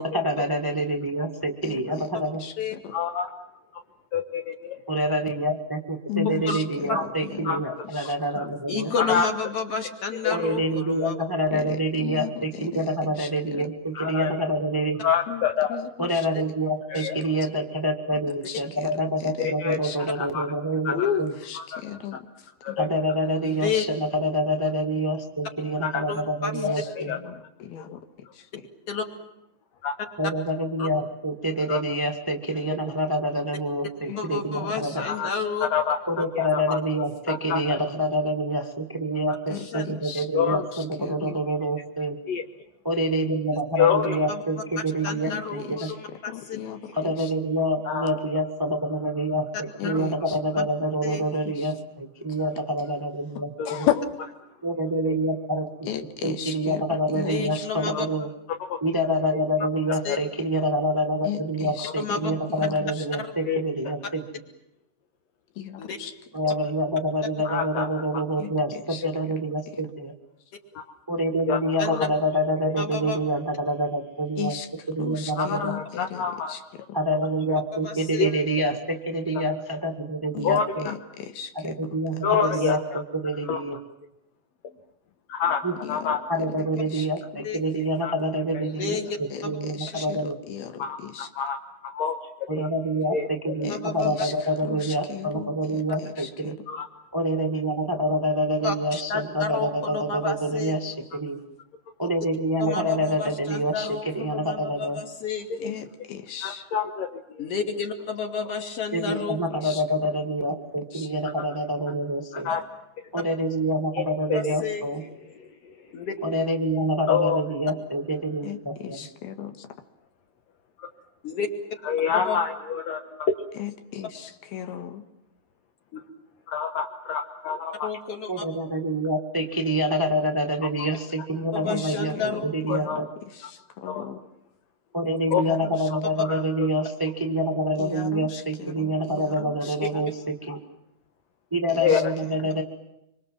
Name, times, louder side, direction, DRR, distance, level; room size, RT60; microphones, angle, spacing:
voice 1, 0.0-2.4 4.9-9.2 10.3-15.0 16.0-21.3 22.8-27.1 30.2-35.0 36.1-42.2 42.8-45.9 46.9-53.9 54.6-55.9 56.2-58.3 58.8-64.2 66.3-70.1 71.1-74.5 74.9-75.8 76.9-80.9 81.5-83.8 85.6-85.7 86.3-90.4 92.5-96.6 97.1-101.4 102.0-105.0 108.9-112.5 113.1-115.0 116.2-119.1 128.3-132.1 132.4-133.1 134.9-140.6 141.5-142.6, equal, 20° right, 4 dB, 0.6 m, -27 dB
voice 2, 1.6-2.1 2.4-2.9 6.1-7.6 8.0-9.3 11.5-12.9 13.2-13.7 15.3-15.4 15.7-16.3 17.0-17.1 18.5-18.9 19.2-20.0 20.9-22.3 22.7-22.8 26.5-28.1 28.3-28.7 34.1-35.4 39.5-41.4 45.3-47.3 49.8-50.7 51.6-51.7 52.3-52.4 53.7-54.0 55.9-56.8 57.1-57.6 61.2-63.1 65.6-66.1 68.4-69.0 74.4-74.7 75.0-76.2 76.5-76.6 76.9-77.0 80.3-81.8 85.8-86.5 86.9-87.1 89.3-91.3 93.6-94.3 94.6-96.5 105.6-106.7 109.1-109.8 110.9-111.1 118.4-119.7 123.6-125.0 131.7-133.0 133.3-134.2 135.4-135.6 137.8-139.7 141.7-142.0 142.4-142.6, left 10 dB, 80° left, 8 dB, 3.3 m, -35 dB
voice 3, 2.9-3.3 4.1-4.8 7.4-7.6 8.4-8.5 9.0-9.3 10.2-10.6 13.9-14.4 15.0-15.8 16.9-17.2 19.4-19.8 20.1-20.5 20.8-21.1 21.5-21.8 22.6-22.9 25.8-26.0 26.6-27.2 29.8-30.0 31.7-31.8 35.0-35.3 35.7-36.0 36.4-36.8 37.3-37.6 39.3-39.4 40.3-40.6 42.3-42.4 43.8-44.3 47.9-48.2 53.6-53.8 55.1-55.2 57.9-58.0 58.6-58.8 60.1-60.2 63.5-63.6 66.4-66.6 67.4-68.0 71.5-71.6 71.8-72.1 75.3-76.5 77.5-77.6 78.2-78.3 80.4-80.9 82.2-82.8 83.4-83.6 85.3-86.2 88.0-88.1 88.5-88.6 90.8-92.2 92.5-92.7 93.1-93.5 96.7-96.9 102.7-102.8 105.5-105.7 106.4-107.4 112.3-112.6 113.9-114.0 114.3-114.7 115.2-116.1 117.1-117.4 121.8-123.3 126.5-127.9 132.7-133.0 133.9-134.1 135.3-135.4 135.9-136.0 136.3-136.4 140.5-140.6 141.8-142.1, left 7 dB, 60° left, 4 dB, 2.0 m, -27 dB
voice 4, 6.2-6.6 8.7-11.2 23.4-23.8 26.1-26.5 28.9-29.0 30.8-30.9 34.2-35.7 39.5-39.9 44.3-44.4 45.0-46.6 49.8-50.0 51.0-51.2 57.2-58.1 60.0-60.2 61.4-61.5 62.0-62.3 63.2-63.3 65.8-66.0 71.8-72.1 72.8-73.2 77.7-78.2 82.4-82.5 87.4-87.6 88.6-89.2 89.4-89.6 89.9-90.1 93.7-94.3 98.6-100.8 102.6-105.7 107.4-109.4 112.5-112.6 114.3-114.8 115.9-116.1 121.2-121.5 122.1-122.4 127.8-128.4 131.5-132.4 140.1-140.2, left 6 dB, 45° left, 4 dB, 3.3 m, -31 dB
26.5 x 25.0 x 7.5 m, 0.87 s
omnidirectional pair, 4.4 m